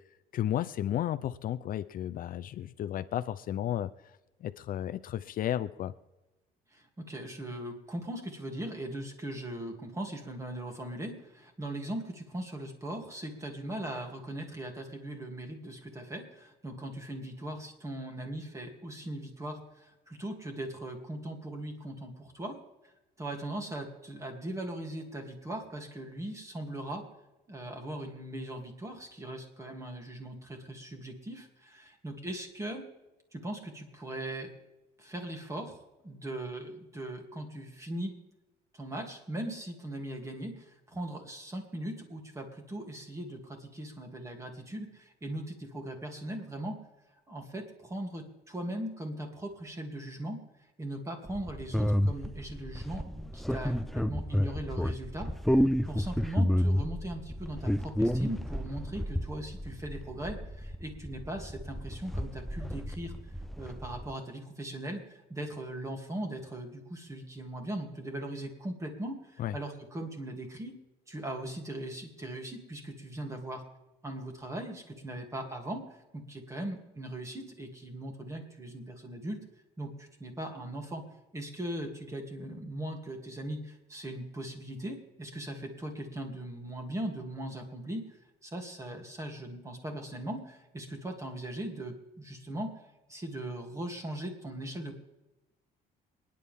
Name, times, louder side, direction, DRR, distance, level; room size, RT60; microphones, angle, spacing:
voice 1, 0.3-3.9 4.4-5.9 69.4-69.5, left 11 dB, 55° left, 12 dB, 0.6 m, -33 dB
voice 2, 6.7-22.6 23.2-27.1 27.5-32.9 33.3-34.5 35.0-35.8 36.0-38.1 38.7-46.8 47.3-50.4 50.8-63.1 63.6-70.8 71.1-73.6 74.0-79.4 79.8-81.0 81.3-88.2 88.4-92.7 93.1-95.0, right 1 dB, 15° right, 3 dB, 2.9 m, -39 dB
sound 1, 51.3-64.1, equal, ahead, 0.5 m, -31 dB
27.5 x 10.0 x 3.7 m, 1.0 s
cardioid pair, 110°, 17 cm